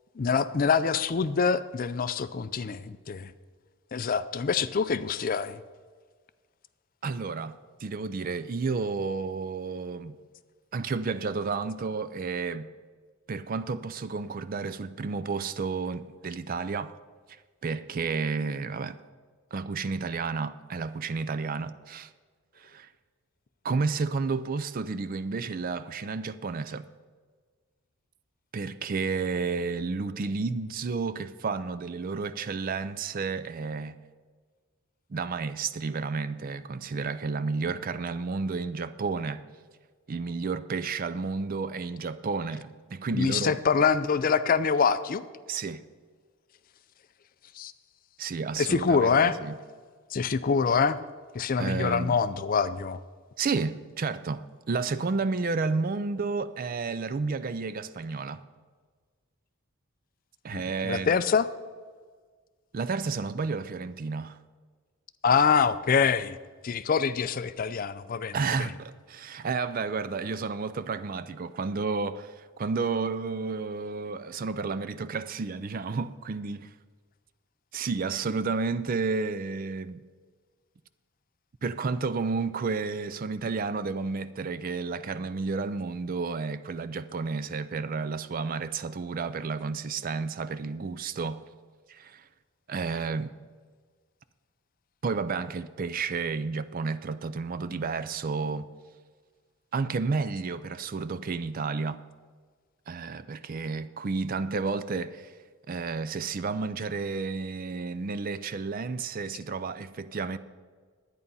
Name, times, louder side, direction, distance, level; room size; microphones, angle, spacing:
voice 1, 0.2-3.3 3.9-5.6 43.1-45.2 47.6-47.7 48.6-49.4 50.1-51.0 51.3-53.0 60.5-61.5 65.2-66.4 66.6-68.8, left 6 dB, 40° left, 0.4 m, -25 dB
voice 2, 7.0-10.2 10.7-12.7 13.3-16.9 17.3-17.4 17.6-19.0 19.5-22.1 22.6-22.9 23.6-26.9 28.5-34.0 35.1-39.4 40.1-43.5 45.5-45.8 48.2-49.6 51.6-52.2 53.4-58.4 60.4-61.2 62.7-64.4 68.3-76.7 77.7-80.0 81.6-91.4 91.9-92.3 92.7-93.3 95.0-98.7 99.7-102.0 102.9-105.3 105.7-110.4, right 4 dB, 40° right, 0.4 m, -31 dB
11.0 x 9.2 x 5.5 m
head